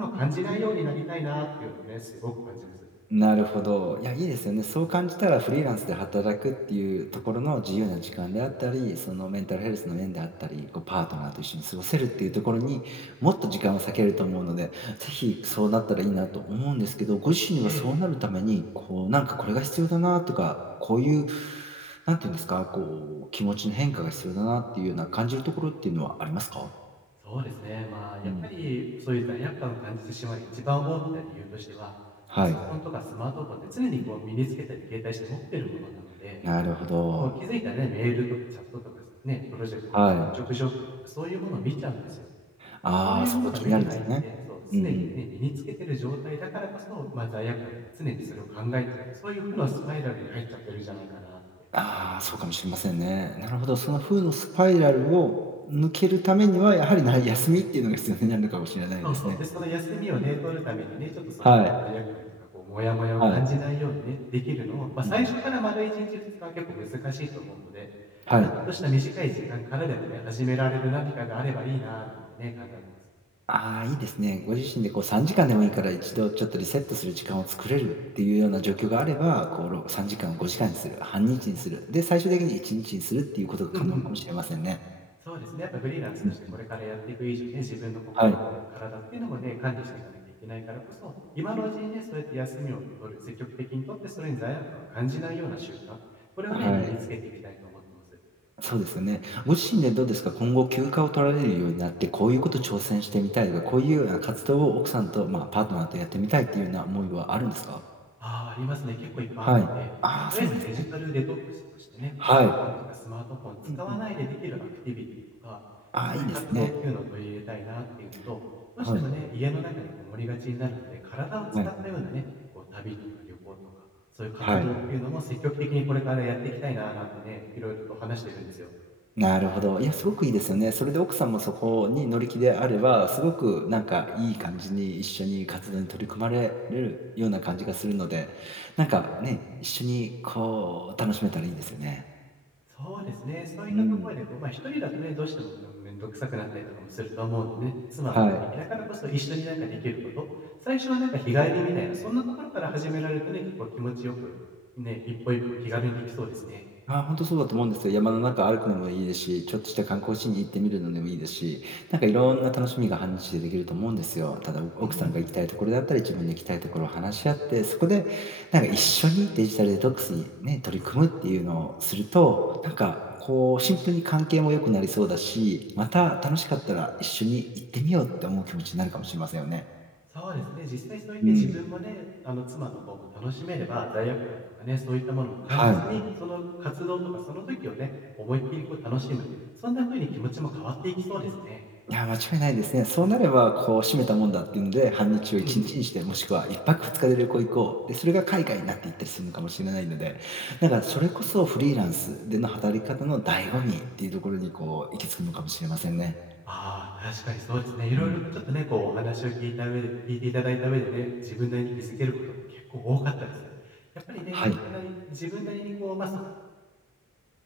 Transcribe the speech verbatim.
ま、感じないようになりたいなっていうのをね、すごく感じます。なるほど。いや、いいですよね。そう感じたらフリーランスで働くっていうところの自由な時間であったり、そのメンタルヘルスの面であったり、こうパートナーと一緒に過ごせるっていうところに、もっと時間を割けると思うので、ぜひそうなったらいいなと思うんですけど、ご自身はそうええ。なるために、こうなんかこれが必要だなとか、こういう、なんていうんですか、こう気持ちの変化が必要だなっていうような感じるところっていうのはありますか？そうですね。まあ、やっぱうん。りそういう罪悪感を感じてしまう一番大きな理由としては、パはい。ソコンとかスマートフォンって常にこう身につけたり携帯して持ってるものなので、なるほこう気づど。いたらね、メールとかチャットとかね、プロジェクトとか進捗はい。状況とかそういうものを見ちゃうんですよ。そうああ、いうものが目そこ気になるんですね。に入って、そう、うんう常にね、ん。身につけてる状態だからこそ、ま、罪悪感とか常にそれを考えちゃう、そういう負のスパイラルに入っちゃってるんじゃないかなってああ、そうかもしれませんね。なるほど、その負のスパイラルを抜けるためには、やはりな休みっていうのが必要になるのかもしれないそうそう。で、ですね。その休みをね、取るためにね、ちょっとそういった罪はい。悪感とか、こうモヤモヤをはい。感じないようにね、できるのを、ま、最初うん。から丸いちにちふつかは結構難しいと思うので、ちょっとはい。した短い時間からでもね、始められる何かがあればいいななんてね、考えてます。ああ、いいですね。ご自身でこうさんじかんでもいいから一度ちょっとリセットする時間を作れるっていうような状況があれば、こうろさんじかんをごじかんにする、半日にする、で、最終的にいちにちにするっていうことが可能うんうん。かもしれませんね。そうですね、やっぱフリーランスとしてこうんうん。れからやっていく以上ね、自分のはい。心と体っていうのもね、管理していかなきゃいけないからこそ、今のうちにね、そうやって休みを取る、積極的に取って、それに罪悪感を感じないような習慣、これをね、身につはい。けていきたいと思ってます。そうですよね。ご自身でどうですか、今後休暇を取られるようになって、こういうこと挑戦してみたいとか、こういうような活動を奥さんと、まあ、パートナーとやってみたいっていうような思いはあるんですか？ああ、ありますね。結構いっぱいあっはい。て、ま、ああ、とりあえずデジそうなんですね。タルデトックスとしてね、パソコンとかはスマートフォンい。うんうん。使わないでできるアクティビティとか、ま、ああ、いいですそういう活動っていうのをね。取り入れたいなっていうのと、どうしはい。てもね、家の中にこもりがちになるので、体を使っはい。たようなね、こう旅とか旅行とか、そういう活動っていうはい。のも積極的にこれからやっていきたいななんてね、色々と話してるんですよ。なるほど。いや、すごくいいですよね。それで奥さんもそこに乗り気であれば、すごくなんかいい感じに一緒に活動に取り組まれれるような感じがするので、なんかね、一緒にこう楽しめたらいいですよね。そうですね。そういったところうん。でこう、ま、ひとりだとね、どうしても、うん、めんどくさくなったりとかもすると思うのでね、妻も乗り気だはい。からこそ一緒になんかできること、最初はなんか日帰りみたいな、そんなところから始められるとね、結構気持ちよく、ね、一歩一歩気軽にできそうですね。ああ、ほんとそうだと思うんですよ。山の中歩くのもいいですし、ちょっとした観光地に行ってみるのでもいいですし、なんかいろんな楽しみが半日でできると思うんですよ。ただ、奥さんがうんうん。行きたいところであったり、自分の行きたいところを話し合って、そこでなんか一緒にデジタルデトックスにね、取り組むっていうのをすると、なんかこうシンプルに関係も良くなりそうだし、また楽しかったら一緒に行ってみようって思う気持ちになるかもしれませんよね。そうですね、実際そう言って自分うん。もね、あの、妻の方も楽しめれば、罪悪感とかね、そういったものも感じずに、はい。その活動とかその時をね、思いっきりこう楽しむ、そんな風に気持ちも変わっていきそうですね。いや、間違いないですね。そうなれば、こう締めたもんだっていうんで、半日をいちにちうん。にして、もしくはいっぱくふつかで旅行行こう。で、それが海外になっていったりするのかもしれないので、なんかそれこそフリーランスでの働き方の醍醐味っていうところにこう行き着くのかもしれませんね。ああ、確かにそうですね。色々とちょっうん。とね、こうお話を聞いた上で聞いていただいた上でね、自分なりに気づけることも結構多かったです。やっぱりね、はい。お互い自分なりにこう、ま、そ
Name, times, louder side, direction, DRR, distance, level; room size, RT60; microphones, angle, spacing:
voice 1, 0.0-2.7 17.6-17.8 27.2-31.9 32.4-36.4 37.2-38.2 38.5-38.6 39.2-40.0 40.5-40.7 41.0-42.3 43.0-45.5 45.8-47.7 48.0-51.4 52.3-52.4 59.0-61.1 61.4-61.6 61.8-62.2 62.5-67.9 68.7-72.8 83.7-84.0 85.3-86.2 86.5-88.3 88.8-93.4 93.7-96.0 96.4-96.9 97.4-98.0 108.2-109.5 109.8-109.9 110.3-111.6 111.9-112.1 112.6-112.7 113.0-114.9 115.4-115.6 116.1-118.4 118.8-121.4 121.8-122.2 122.5-122.9 123.3-123.5 124.2-126.3 126.6-128.7 142.7-143.7 144.0-150.2 150.6-153.4 153.8-154.4 154.8-156.6 164.8-165.1 180.1-187.0 187.3-187.9 188.2-189.2 189.6-191.6 195.4-195.6 206.5-208.2 208.5-212.1 212.5-213.3 213.7-213.8 214.1-214.4 214.6-216.3, equal, 10° right, -1 dB, 6.7 m, -31 dB
voice 2, 3.1-20.5 20.8-26.7 28.2-28.5 32.3-32.6 36.4-37.3 39.9-40.3 42.6-43.4 43.6-44.2 44.7-45.1 51.7-55.4 55.6-59.4 61.4-61.7 63.2-63.4 65.0-65.1 68.3-68.5 73.5-84.8 86.2-86.6 88.1-88.4 96.5-96.9 98.6-107.8 109.4-109.7 110.0-110.6 112.2-112.5 113.7-114.0 115.9-116.7 118.2-118.3 118.8-119.1 121.5-121.7 124.4-124.7 129.2-142.0 143.7-144.1 148.1-148.4 156.9-177.4 177.7-179.6 181.2-181.6 185.5-185.8 191.9-206.2 207.9-208.2 214.3-214.6, right 1 dB, 25° right, 7 dB, 1.8 m, -25 dB
29.5 x 26.5 x 6.5 m, 1.2 s
head